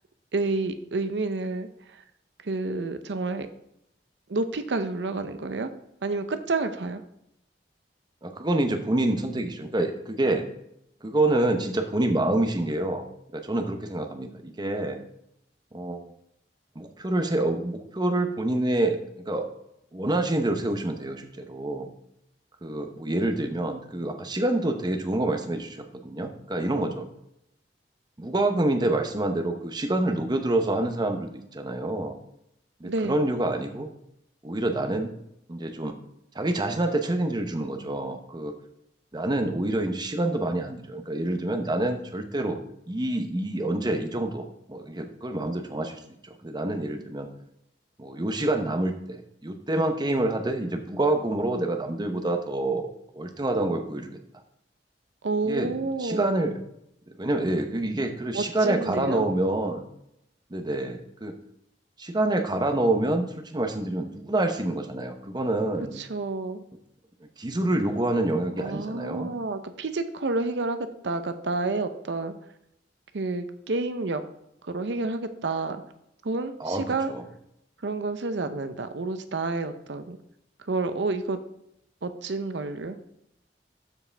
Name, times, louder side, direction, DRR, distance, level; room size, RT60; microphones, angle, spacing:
voice 1, 0.3-2.0 2.4-3.5 4.3-5.7 6.0-7.0 32.8-33.2 55.2-56.5 58.3-59.3 66.0-66.7 68.6-72.3 73.1-74.2 74.6-75.8 76.2-77.1 77.8-80.2 80.6-81.4 82.0-83.0, right 3 dB, 85° right, 10 dB, 0.6 m, -29 dB
voice 2, 8.2-10.4 11.0-15.0 15.7-16.1 16.8-19.0 19.2-19.5 19.9-21.9 22.6-27.1 28.2-32.2 32.8-33.9 34.4-35.1 35.5-36.0 36.3-38.5 39.1-42.6 42.9-47.3 48.0-52.9 53.1-54.2 55.4-55.7 56.0-56.6 57.2-59.9 60.5-61.3 62.0-65.9 67.4-69.3 76.6-77.2, right 2 dB, 25° right, 5 dB, 0.8 m, -27 dB
12.5 x 4.8 x 3.4 m, 0.78 s
head